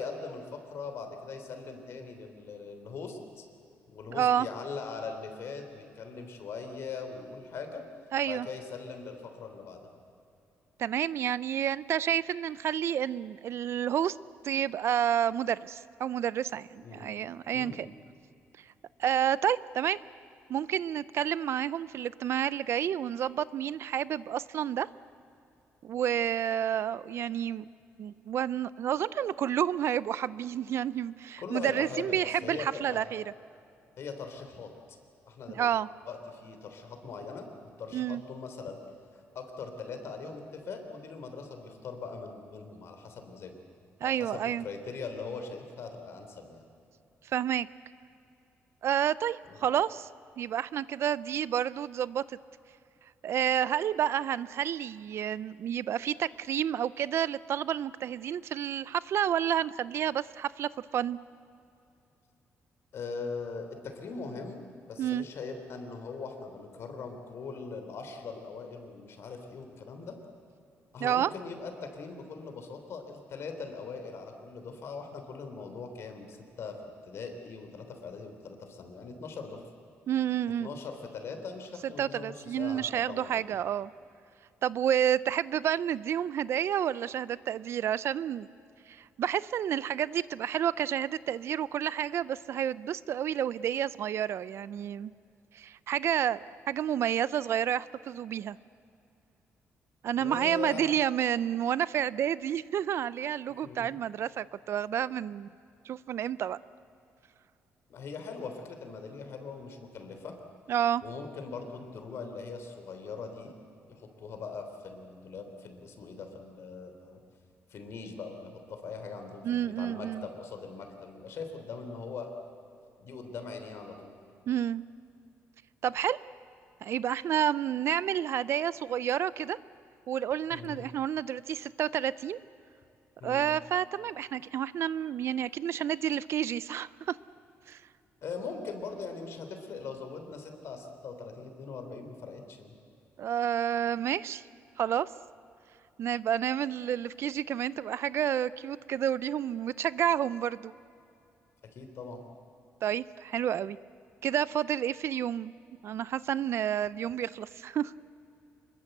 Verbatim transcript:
يقدم الفقره بعد كده يسلم تاني للهوست، والهوست اه يعلق على اللي فات ويتكلم شويه ويقول حاجه، بعد ايوه كده يسلم للفقره اللي بعدها. تمام. يعني انت شايف ان نخلي ان الهوست يبقى مدرس او مدرسة يعني ايا ايا كان. آه طيب تمام، ممكن نتكلم معاهم في الاجتماع اللي جاي ونظبط مين حابب اصلا ده، ويعني واظن ان كلهم هيبقوا حابين يعني كله هيبقى مدرسين حابب، بس بيحب هي الحفلة تبقى الأخيرة. هي ترشيحات. احنا اه دلوقتي في ترشيحات معينه، الترشيحات امم دول مثلا اكتر ثلاثه عليهم اتفاق، مدير المدرسه بيختار بقى من منهم على حسب مزاجه، على ايوه حسب ايوه الكرايتيريا اللي هو شايفها هتبقى انسب يعني. فهماك. آه طيب خلاص، يبقى احنا كده دي برضو اتظبطت. آه هل بقى هنخلي يبقى في تكريم او كده للطلبة المجتهدين في الحفلة، ولا هنخليها بس حفلة فور فن؟ آه، التكريم مهم، بس امم مش هيبقى ان هو احنا بنكرم كل العشرة الاوائل ومش عارف ايه والكلام ده. احنا اه ممكن يبقى التكريم بكل بساطة الثلاثة الاوائل على كل دفعة، واحنا كل الموضوع كام؟ ستة في ابتدائي وثلاثة في اعدادي وثلاثة في ثانوي، يعني اتناشر دفعة. امم اتناشر في ثلاثة مش هياخدوا ستة مننا نص وتلاتين مش ساعة هياخدوا طبعا. حاجة. اه طب وتحب بقى نديهم هدايا ولا شهادات تقدير؟ عشان بحس ان الحاجات دي بتبقى حلوة كشهادة تقدير وكل حاجة، بس هيتبسطوا قوي لو هدية صغيرة، يعني حاجة حاجة مميزة صغيرة يحتفظوا بيها. انا معايا هي ميدالية من وانا في اعدادي عليها اللوجو بتاع المدرسة، كنت واخداها من شوف من امتى بقى. هي حلوة، فكرة الميدالية حلوة ومش مكلفة، اه وممكن برضو الدروع اللي هي الصغيرة دي يحطوها بقى في الدولاب، في ال- اسمه ايه ده، في ال- في النيش بقى، ولا يحطوها في اي حاجة عندهم في البيت على امم المكتب قصاد المكتب، يبقى شايف قدام ان هو دي قدام عينيه على طول. امم طب حلو، يبقى احنا نعمل هدايا صغيرة كده، وقلنا احنا احنا قلنا دلوقتي ستة وتلاتين. آه مم. فتمام، احنا ك- هو احنا م- يعني اكيد مش هندي اللي في كي جي صح؟ آه، ممكن برضه، يعني مش هتفرق لو زودنا ستة على ستة وثلاثين اتنين واربعين، ما فرقتش يعني. آه ماشي خلاص، نبقى نعمل اللي في كي جي كمان، تبقى حاجة كيوت كده وليهم وتشجعهم برضو. اكيد طبعا. طيب حلو قوي. كده فاضل ايه في اليوم؟ انا حاسة ان اليوم بيخلص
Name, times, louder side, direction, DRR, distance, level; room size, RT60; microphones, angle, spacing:
voice 1, 0.0-3.5 3.9-7.8 8.3-9.9 16.8-17.1 17.5-18.0 31.4-33.1 34.0-34.7 35.3-35.7 36.1-38.8 39.1-43.5 44.0-46.6 49.4-49.6 62.9-70.1 70.9-76.8 77.1-79.6 80.6-83.5 100.2-100.9 103.6-104.0 107.9-110.3 111.0-113.5 113.8-117.2 117.7-122.3 123.0-124.1 130.5-130.9 133.2-133.5 138.2-142.7 151.7-152.2, left 4 dB, 60° left, 6 dB, 3.4 m, -41 dB
voice 2, 4.1-4.5 8.1-8.5 10.8-14.2 14.4-17.9 19.0-20.0 20.5-24.9 25.8-27.7 28.0-33.2 35.6-35.9 37.9-38.2 44.0-44.6 47.3-47.7 48.8-50.1 50.4-52.4 53.2-61.2 65.0-65.3 71.0-71.3 80.1-80.7 81.8-83.9 84.6-88.5 88.9-95.1 95.5-98.6 100.0-105.5 105.9-106.6 110.7-111.0 119.4-120.3 124.5-124.8 125.8-126.2 126.8-129.6 130.1-132.4 133.2-137.2 137.7-137.8 143.2-144.4 144.8-145.1 146.0-150.7 152.8-153.8 154.2-155.5 155.8-157.9, right 10 dB, 60° right, 18 dB, 0.5 m, -30 dB
25.5 x 22.0 x 7.9 m, 2.7 s
cardioid pair, 135°, 5 cm